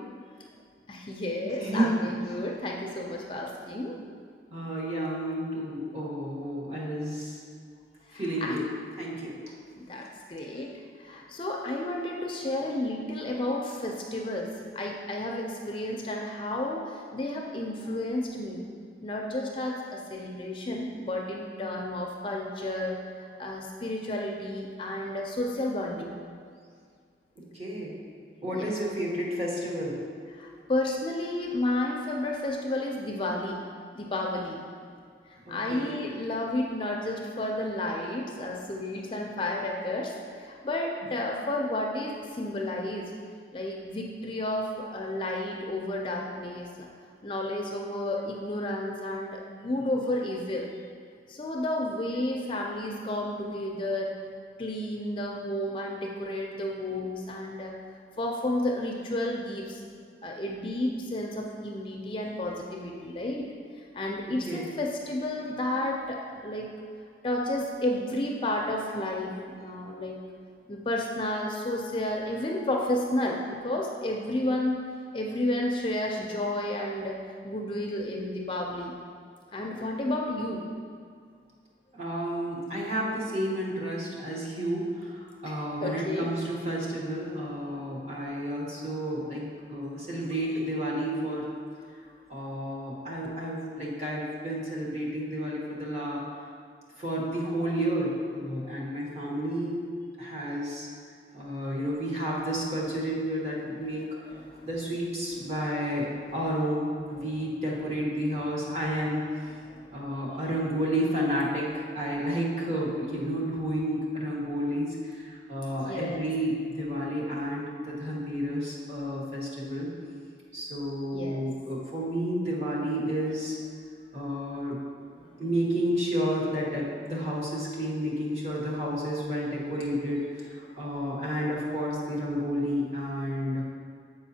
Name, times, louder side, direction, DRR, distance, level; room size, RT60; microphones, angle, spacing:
voice 1, 0.9-4.0 8.1-8.6 9.8-10.7 11.0-18.6 19.0-23.0 23.4-26.2 28.5-28.7 30.3-33.6 33.9-34.6 35.3-43.1 43.5-46.9 47.2-50.7 51.3-54.1 54.6-57.7 58.2-59.8 60.2-63.5 63.8-66.7 67.2-70.2 70.7-74.8 75.1-79.0 79.5-80.6 85.4-85.5 85.8-86.3 103.8-104.0 104.5-104.7 109.6-110.2 115.9-116.2 121.1-121.5 125.2-125.4, left 1 dB, 30° left, 0 dB, 0.4 m, -32 dB
voice 2, 1.6-1.9 4.5-7.4 8.1-8.6 9.0-9.4 27.4-28.0 28.4-30.0 35.5-35.9 64.5-64.7 81.9-89.4 89.7-91.5 92.3-96.2 97.0-99.8 100.2-100.9 101.3-104.1 104.6-109.2 109.9-119.9 120.5-123.6 124.1-124.8 125.4-133.6, equal, 35° right, -5 dB, 1.1 m, -31 dB
7.1 x 4.8 x 2.7 m, 2.1 s
head